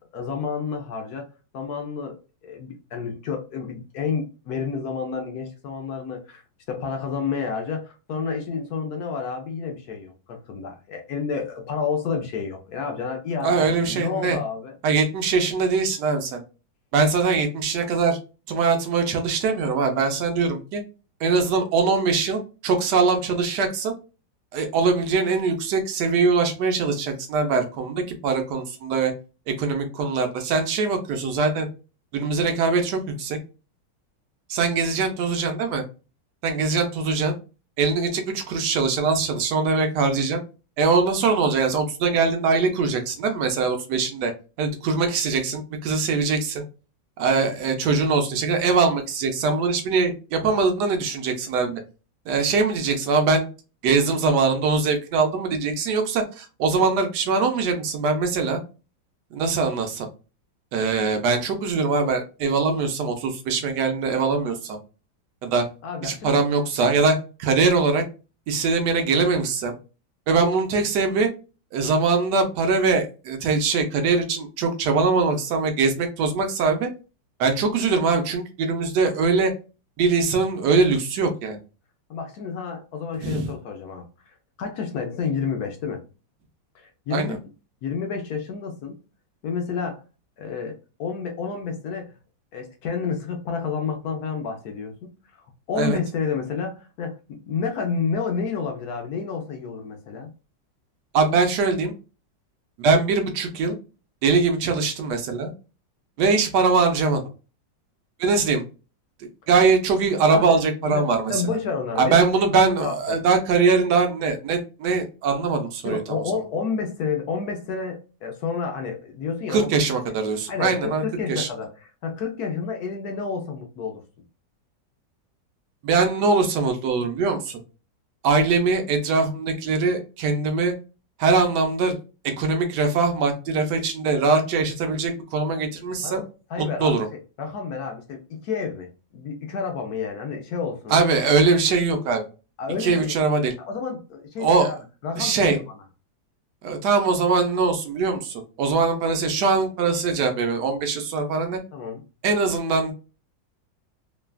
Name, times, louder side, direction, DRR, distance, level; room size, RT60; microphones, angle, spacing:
voice 1, 0.1-1.3 1.5-2.2 2.4-6.4 6.7-14.7 65.8-66.4 82.1-84.0 84.6-86.0 86.7-87.4 87.8-89.0 89.4-90.0 90.4-92.1 92.5-95.1 95.7-100.3 110.3-112.3 112.5-113.2 115.8-119.7 120.5-124.0 136.0-137.0 137.4-138.9 139.1-141.1 142.6-143.2 143.7-144.8 145.0-145.6 151.7-152.0, left 5 dB, 70° left, 3 dB, 1.0 m, -30 dB
voice 2, 13.4-14.4 14.8-16.4 16.9-18.2 18.5-20.8 21.2-23.9 24.5-29.1 29.6-31.7 32.1-33.4 34.5-35.8 36.4-37.3 37.8-40.4 40.8-44.3 44.6-46.6 47.2-51.8 52.3-53.5 53.8-58.6 59.3-60.1 60.7-64.8 65.4-65.7 66.0-68.0 68.5-69.7 70.3-71.3 71.7-76.9 77.4-79.5 80.0-81.6 83.2-83.5 87.1-87.4 95.8-96.0 101.1-101.9 102.8-103.8 104.2-105.5 106.2-107.2 108.2-108.6 109.5-111.4 112.0-116.0 119.5-121.0 121.3-121.5 125.8-127.6 128.2-130.7 131.2-132.0 132.4-136.2 136.8-137.1 140.9-142.2 142.8-143.5 144.4-144.7 145.2-145.6 146.6-151.6 152.2-152.9, right 4 dB, 70° right, 5 dB, 1.1 m, -22 dB
3.2 x 2.2 x 2.2 m, 0.32 s
omnidirectional pair, 2.0 m